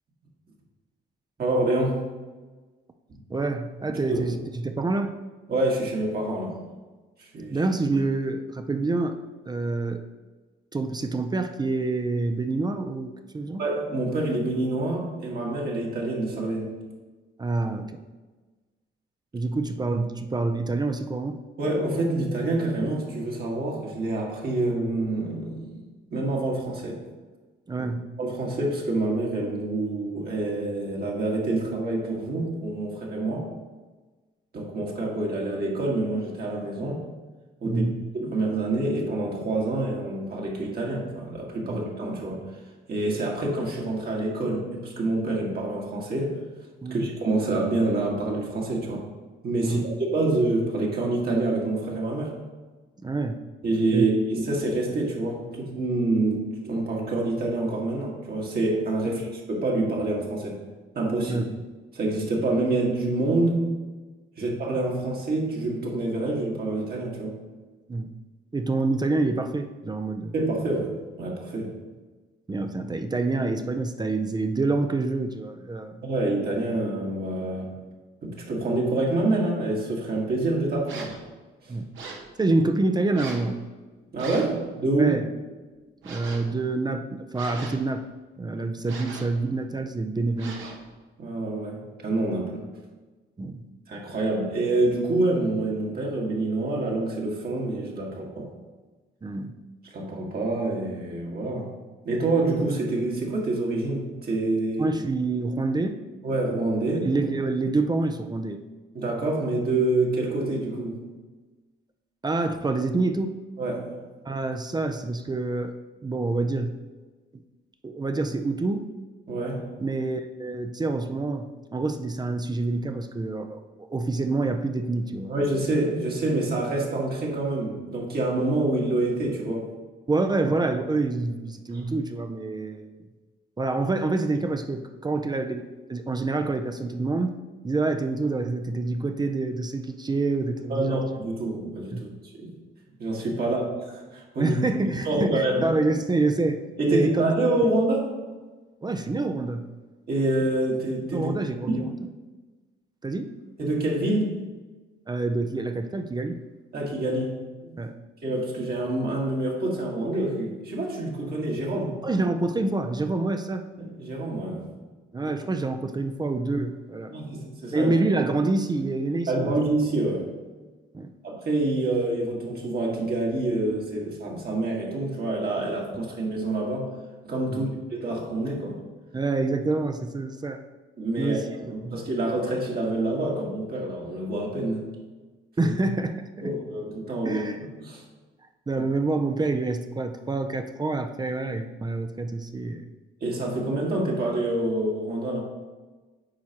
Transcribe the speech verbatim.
Oh, Léon. Ouais, ah, t'es t'es- t'es chez tes parents là? Ouais, je suis chez mes parents là. Je suis chez D'ailleurs, si je mes- me rappelle bien, euh, ton- c'est ton père qui est béninois ou quelque chose du genre? Ouais, mon père, il est béninois et ma mère, elle est italienne de Sardaigne. Ah, ok. Du coup, tu parles, tu parles italien aussi couramment? Ouais, en fait, l'italien, carrément, si tu veux savoir, je l'ai appris euh, même avant le français. Ouais, Avant le français, parce que ma mère, elle nous, elle avait arrêté le travail pour nous, pour mon frère et moi. Donc, mon frère, bon, il allait à l'école, mais moi, j'étais à la maison au début mhm, des premières années et pendant trois ans, et on parlait que italien, enfin, la plupart du temps, tu vois. Et c'est après, quand je suis rentré à l'école, et parce que mon père, il me parlait en français, que mhm, j'ai commencé à bien à parler le français, tu vois. Mais sinon, mhm. de base, euh, je parlais qu'en italien avec mon frère et ma mère. Ah ouais. Et, Et, j'ai- et ça, c'est resté, tu vois. Tout, hmm, on parle qu'en italien encore maintenant, tu vois. C'est un réflexe, je peux pas lui parler en français. Impossible. ouais, Ça n'existe pas. Même il y a du monde, je vais te parler en français, tu, je vais me tourner vers elle, je vais lui parler en italien, tu vois. mhm. Et ton italien, il est parfait, genre en mode. C'est parfait, ouais. Ouais, parfait. Merde, putain, t'as italien et espagnol, c'est t'as- c'est les deux langues que je veux, tu vois. Euh, Ouais, italien, euh, bah, tu peux prendre des cours avec ma mère, hein. Elle se ferait un plaisir de t'apprendre. ouais. Tu sais, j'ai une copine italienne à un moment. Ah ouais? De où? Ouais, euh, de Naples, enfin à côté de Naples. Euh, la- sa ville, sa ville natale, c'est Benevento. Ah ouais. Ah non, Naples. C'est incroyable. Et euh, du coup, ouais, mon, ouais, mon père, béninois, la langue c'est le fond, mais je la parle pas. Mhm. Je la parle pas et voilà. Et toi, du coup, c'était, c'est quoi tes origines? Moi, T'es, je suis rwandais. ouais, rwandais. Les, les deux parents, ils sont rwandais. D'accord, mais de quel côté, du coup? Ah, tu parles des ethnies et tout? Ouais. Ah, ça, c'est parce que, bon, on va dire, on va dire c'est Hutu, Ouais. mais euh, tu sais, en ce moment, en gros, c'est des- c'est un sujet délicat parce que euh, officiellement, il n'y a plus d'ethnie, tu vois. Ouais, je sais, je sais, mais ça reste ancré quand même. Donc, il y a un moment où il l'a été, tu vois. Ouais, ouais, voilà, eux, ils, ils étaient Hutu, tu vois, mais voilà, en fait, en fait c'est délicat parce que quand, la- les- en général, quand les personnes te demandent, ils disent, ah, t'es Hutu, donc t'étais du côté de, de ceux qui tuaient ou des trucs Ah du genre, non, tu pas du tout, pas du tout. Je suis- J'en suis pas là. Au vois. niveau de l'histoire, quand Non, même. mais je sais, je sais. Et t'es Et déjà comme, allé au Rwanda? ouais, je suis né au Rwanda. Et euh, t'es, t'es Au de Rwanda, j'ai grandi au Rwanda. T'as dit? t'es de quelle ville? Euh, bah, Ki- la capitale, Kigali. Ah, Kigali. Ouais. Ok, ouais, parce que j'ai un, un de mes meilleurs potes, c'est un Rwandais aussi. Je sais pas, tu le connais, Jérôme. Oh, je l'ai rencontré une fois. Jérôme, ouais, ça. Jérôme, ouais. Ouais, je crois que je l'ai rencontré une fois ou deux. Voilà. Ouais, c'est c'est Mais, ça. mais lui, il a grandi ici. Il est, il est né Il a ici, lui, tu grandi ici, ouais. vois. Ouais. Après, il, euh, il retourne souvent à Kigali, euh, c'est sa, sa mère et tout, tu vois, elle a, elle a reconstruit une maison là-bas, comme tous les pétards qu'on est, quoi. Ouais, exactement, c'est ça. c'est ça. Nous Mais aussi. euh, parce que la retraite, il avait là-bas, comme mon père, là, on le voit à peine. Oh, euh, tout le temps, on le voit. Non, mais même moi, mon père, il lui reste quoi, trois ou quatre ans. Après, voilà, il prend la retraite aussi. Et ça fait combien de temps que t'es pas allé au Rwanda, là?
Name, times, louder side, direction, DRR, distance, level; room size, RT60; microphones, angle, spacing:
voice 1, 1.4-2.0 4.1-4.2 5.5-6.6 7.2-7.6 13.6-16.8 21.6-25.8 26.1-27.0 28.2-33.5 34.5-37.1 37.6-37.8 38.1-42.4 42.9-46.4 46.9-49.0 49.4-52.4 53.6-60.6 60.9-61.4 61.9-63.8 64.4-67.4 70.3-71.8 76.0-77.8 78.2-81.2 81.6-81.7 84.1-85.2 88.5-88.6 91.2-92.7 93.9-98.5 99.9-101.7 102.0-104.9 106.2-107.1 108.9-111.1 113.6-114.0 119.3-119.8 125.3-129.7 131.7-131.8 140.7-142.6 143.0-144.6 145.0-145.7 146.8-148.1 150.1-151.3 151.7-151.8 153.6-154.5 156.7-157.8 158.2-162.0 163.8-164.7 165.2-165.3 167.1-167.9 169.3-170.4 171.2-176.9 177.2-178.8 181.0-181.4 181.7-184.9 185.6-185.7 186.4-188.0 193.2-195.4, right 2 dB, 50° right, -2 dB, 1.6 m, -27 dB
voice 2, 3.3-5.2 7.5-9.2 9.5-10.0 10.7-13.6 17.4-18.0 19.3-21.4 27.7-28.1 37.6-38.0 41.7-41.8 46.8-47.1 49.6-49.9 53.0-53.4 53.9-54.1 61.3-61.4 67.9-68.1 68.5-70.3 72.5-76.0 81.7-81.9 82.4-83.6 85.0-85.2 86.0-88.1 88.4-90.7 93.4-93.6 99.2-99.5 104.8-106.0 107.0-108.6 112.2-113.3 114.3-115.7 116.0-116.8 117.8-118.9 119.8-123.6 123.9-125.3 130.1-133.0 133.6-137.3 137.6-141.0 141.9-142.1 144.4-147.3 148.8-149.7 151.1-151.9 153.0-153.4 155.1-156.4 157.8-157.9 162.0-163.6 165.1-167.1 167.7-169.5 170.9-171.1 177.5-177.7 179.1-180.6 181.2-182.0 185.6-186.5 187.2-187.6 188.7-192.9, right 3 dB, 20° right, 7 dB, 0.5 m, -27 dB
sound 1, 80.9-81.2 81.9-82.3 83.1-83.5 84.2-84.6 86.0-86.5 87.3-88.0 88.8-89.4 90.4-90.9, right 4 dB, 80° right, 1.3 m, -39 dB
8.6 x 4.8 x 2.9 m, 1.3 s
cardioid pair, 90°, 20 cm